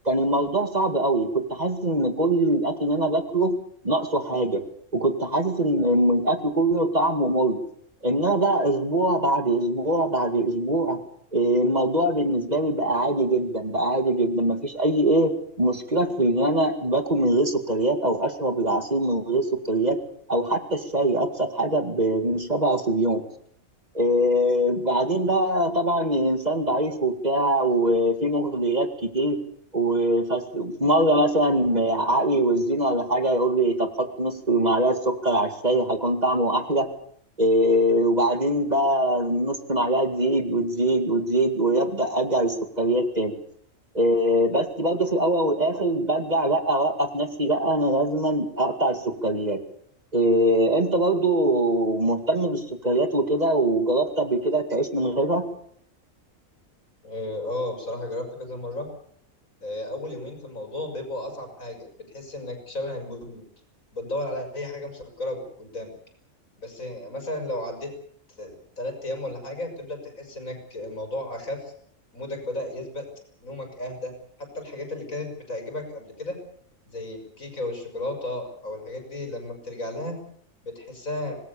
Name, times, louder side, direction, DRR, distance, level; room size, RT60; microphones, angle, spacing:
voice 1, 0.0-3.6 3.8-4.6 4.9-7.6 8.0-11.0 11.3-20.0 20.3-23.2 23.9-29.4 29.7-36.9 37.4-43.3 43.9-49.6 50.1-55.4, right 1 dB, 30° right, 7 dB, 2.4 m, -23 dB
voice 2, 57.0-58.9 59.6-63.4 63.9-65.9 66.6-67.9 68.4-71.7 72.1-73.0 73.4-74.1 74.4-76.4 76.9-80.2 80.6-81.4, left 1 dB, 80° left, 4 dB, 6.4 m, -34 dB
26.0 x 20.0 x 7.0 m, 0.64 s
omnidirectional pair, 1.4 m